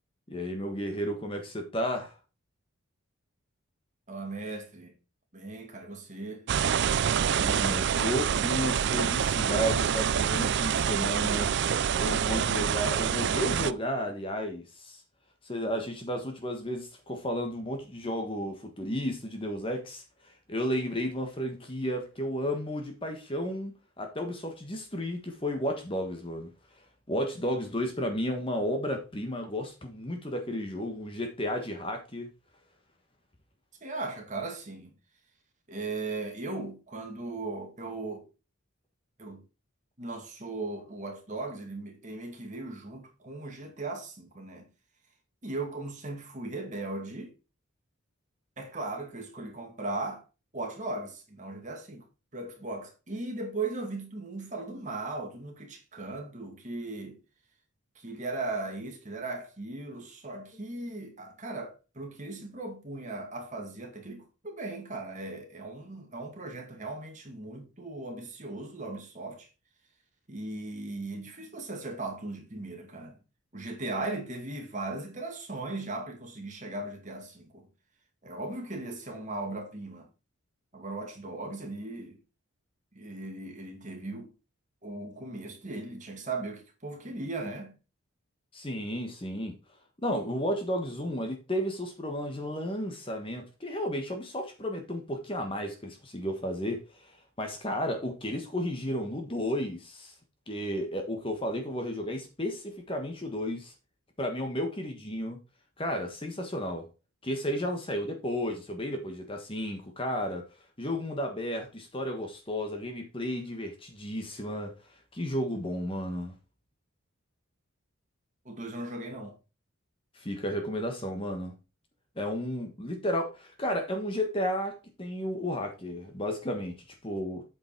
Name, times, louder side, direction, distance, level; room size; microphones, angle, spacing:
voice 1, 0.3-2.1 7.3-11.5 11.9-15.0 15.4-26.5 27.1-32.3 88.5-89.5 90.0-100.1 100.5-103.7 104.2-105.4 105.8-106.8 107.2-110.5 110.8-114.7 115.1-116.3 120.1-121.5 122.2-126.7 127.0-127.4, equal, 25° left, 1.3 m, -33 dB
voice 2, 4.1-5.0 5.3-6.5 33.8-34.9 35.7-38.3 39.2-39.5 40.0-44.7 45.4-47.3 48.6-50.2 50.5-52.0 52.3-57.2 58.0-69.5 70.3-73.2 73.5-77.7 78.2-80.1 80.7-82.2 82.9-84.3 84.8-87.8 118.4-119.3, right 2 dB, 35° right, 2.2 m, -38 dB
sound 1, 6.5-13.7, right 8 dB, 50° right, 0.3 m, -26 dB
8.6 x 5.2 x 4.5 m
head